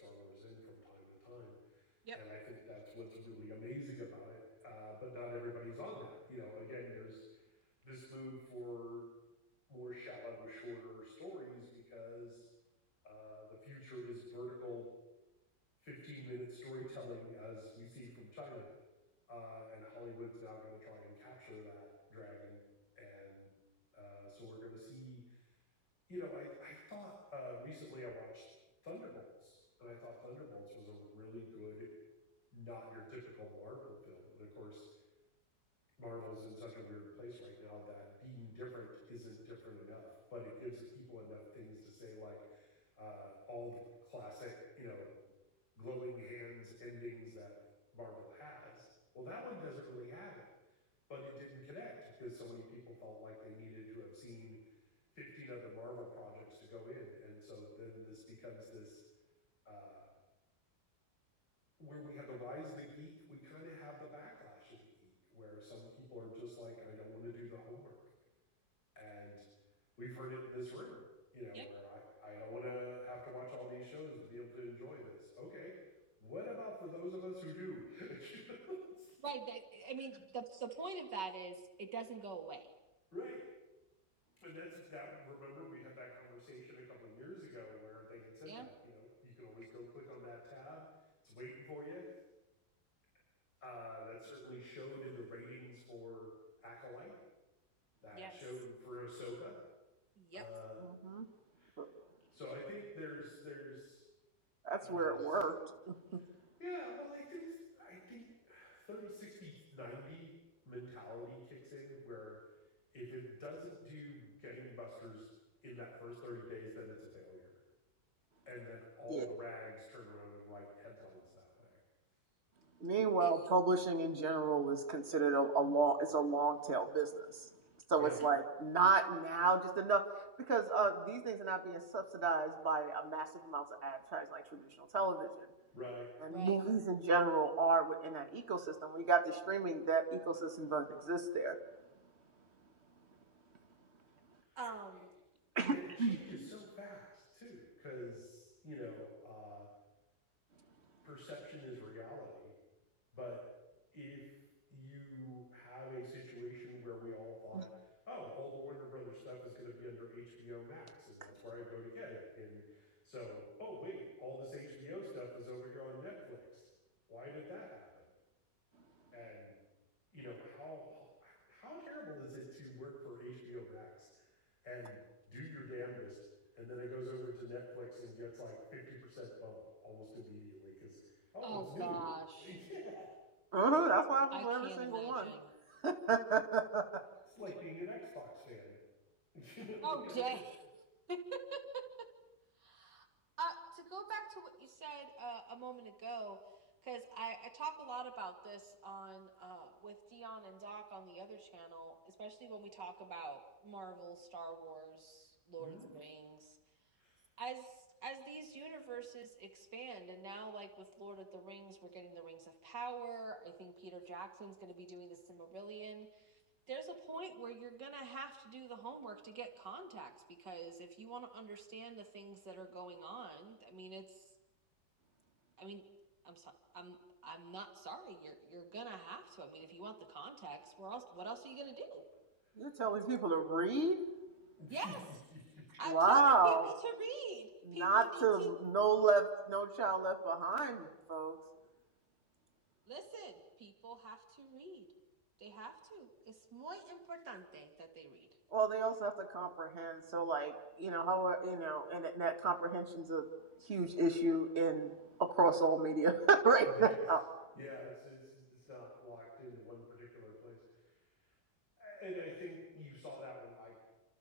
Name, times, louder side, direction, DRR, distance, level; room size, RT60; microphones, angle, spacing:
voice 1, 0.0-9.0 9.7-12.5 13.0-14.9 15.8-18.7 19.3-22.6 23.0-23.5 23.9-25.5 26.1-28.4 28.8-31.9 32.5-34.8 36.0-45.1 45.8-47.5 47.9-48.9 49.1-50.8 51.1-54.8 55.1-59.0 59.7-60.1 61.8-68.0 69.0-69.4 70.0-71.0 71.3-75.7 76.2-79.1 83.1-83.4 84.4-92.0 93.6-96.3 96.6-97.1 98.0-99.6 100.3-100.8 101.6-101.8 102.3-104.0 104.8-105.5 106.1-106.3 106.6-110.3 110.7-112.4 112.9-115.3 115.6-117.6 118.5-121.8 128.0-128.2 135.7-136.1 144.4-145.0 145.7-149.7 151.0-152.5 153.1-153.4 153.9-166.7 167.1-168.1 169.1-169.5 170.1-175.0 175.3-176.2 176.5-182.0 182.4-183.1 187.3-188.8 189.3-190.4 205.6-205.9 207.0-207.2 232.5-232.8 234.6-235.1 235.3-235.7 241.6-241.7 256.7-257.0 257.6-261.3 261.8-263.8, left 1 dB, 75° left, -1 dB, 7.2 m, -49 dB
voice 2, 79.2-82.6 88.5-88.7 98.1-98.3 100.2-100.4 123.2-123.3 136.3-136.6 144.6-145.1 181.4-182.6 184.3-185.5 189.8-190.4 190.7-190.8 191.1-192.1 192.6-193.1 193.4-196.4 196.8-206.6 207.4-216.3 216.7-220.1 220.4-224.2 225.6-225.8 226.2-227.0 227.2-232.1 234.7-235.0 235.7-238.5 242.9-244.9 245.4-248.3, right 4 dB, 70° right, 5 dB, 3.3 m, -46 dB
voice 3, 100.8-101.3 101.8-101.9 104.6-105.5 105.9-106.2 119.1-119.3 122.8-127.4 127.9-130.0 130.5-135.3 136.3-141.6 145.6-146.2 157.5-157.6 183.5-185.3 185.8-186.9 232.6-234.0 235.8-236.7 237.7-241.4 248.5-250.5 250.8-253.2 253.7-254.9 255.2-257.2, right 4 dB, 35° right, 7 dB, 2.4 m, -32 dB
29.5 x 27.5 x 7.1 m, 0.98 s
omnidirectional pair, 1.9 m